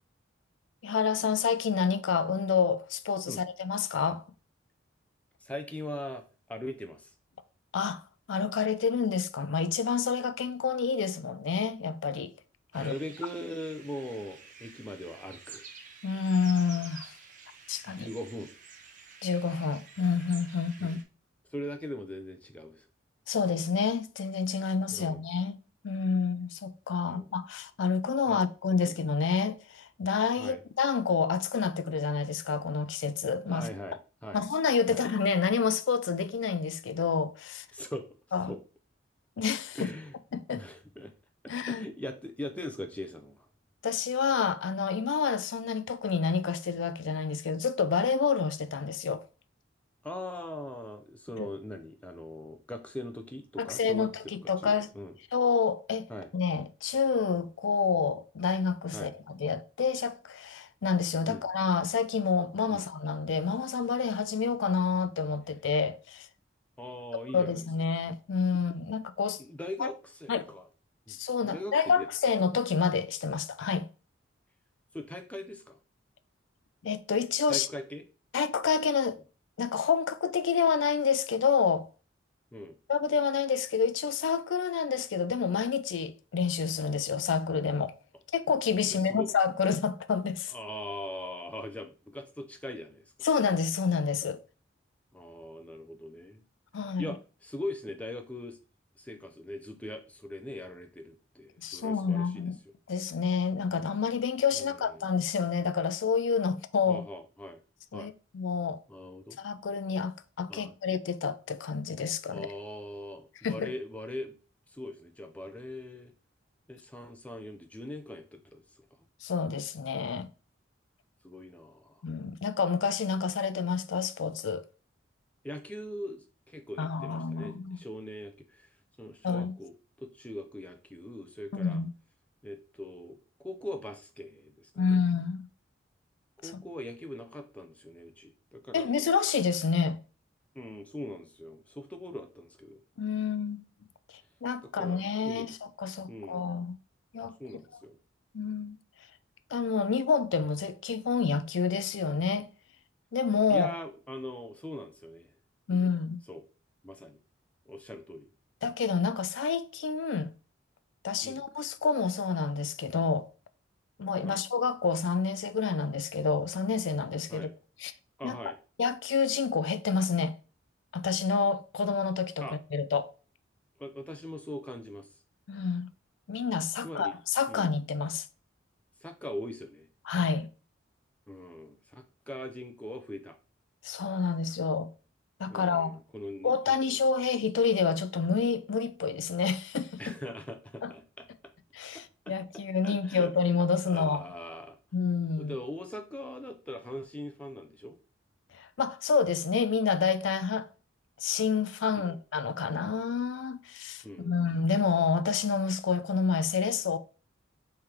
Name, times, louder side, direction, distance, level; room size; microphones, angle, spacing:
voice 1, 0.8-4.2 7.7-8.0 8.3-12.3 12.7-12.9 16.0-17.1 17.7-18.1 19.2-21.0 23.3-25.6 25.8-33.7 34.3-37.7 38.3-38.5 39.4-39.9 40.3-40.6 41.5-41.9 43.8-49.2 51.4-51.5 53.6-54.9 55.3-56.1 56.3-66.3 67.3-69.4 69.8-69.9 70.3-70.5 71.1-73.9 76.8-77.7 78.3-79.2 79.6-81.9 82.9-87.9 88.3-90.5 93.2-94.4 96.7-97.1 101.6-102.6 102.9-107.0 107.9-108.8 109.4-112.5 113.4-113.7 119.2-120.3 122.0-124.7 126.8-127.8 129.2-129.5 131.5-131.9 134.8-135.5 136.4-136.5 138.7-140.0 143.0-143.7 144.4-146.8 147.1-147.3 148.3-148.8 149.5-152.5 153.1-153.7 155.7-156.2 158.6-160.3 161.0-163.3 164.0-167.5 167.8-167.9 168.2-168.4 168.8-170.4 170.9-173.1 175.5-175.9 176.3-178.3 180.1-180.5 183.8-184.9 185.4-186.0 186.4-190.1 190.8-190.9 191.7-194.2 194.9-195.6 198.5-200.7 201.2-207.0, left 6 dB, 80° left, 0.4 m, -28 dB
voice 2, 5.4-7.1 12.8-15.7 17.9-18.5 20.8-21.0 21.5-22.9 24.9-25.2 27.0-27.3 28.3-28.4 28.7-28.8 30.4-30.6 33.5-34.4 34.9-35.0 37.7-38.1 38.5-38.6 39.7-40.1 40.5-41.1 41.4-43.5 50.0-54.1 54.6-55.1 56.1-56.3 58.9-59.1 61.3-61.4 62.7-62.8 66.8-67.5 69.4-70.6 71.1-71.2 71.4-72.1 74.9-75.8 77.5-78.0 82.5-82.8 88.8-89.3 90.5-93.3 95.1-96.4 97.0-98.6 99.0-102.5 104.5-105.1 106.9-107.6 107.9-108.1 108.9-109.4 110.5-110.7 112.3-114.4 114.7-116.1 116.7-118.9 121.2-122.0 125.4-128.7 129.0-129.7 130.0-131.8 132.4-135.0 136.4-138.9 140.5-142.8 144.6-145.5 146.1-146.4 147.4-148.0 153.5-155.3 155.7-155.9 156.3-156.4 156.8-157.2 157.7-158.3 161.2-161.4 164.2-164.4 167.3-167.5 168.2-168.6 172.4-172.6 173.8-175.1 176.8-177.1 177.5-177.7 179.0-179.9 181.3-183.4 185.5-187.0 190.0-191.3 192.3-192.4 192.8-193.3 193.9-194.8 195.4-198.0 202.0-202.2 204.0-204.4, left 1 dB, 5° left, 0.5 m, -41 dB
sound 1, 12.7-21.0, right 6 dB, 45° right, 0.7 m, -50 dB
3.7 x 3.3 x 4.3 m
head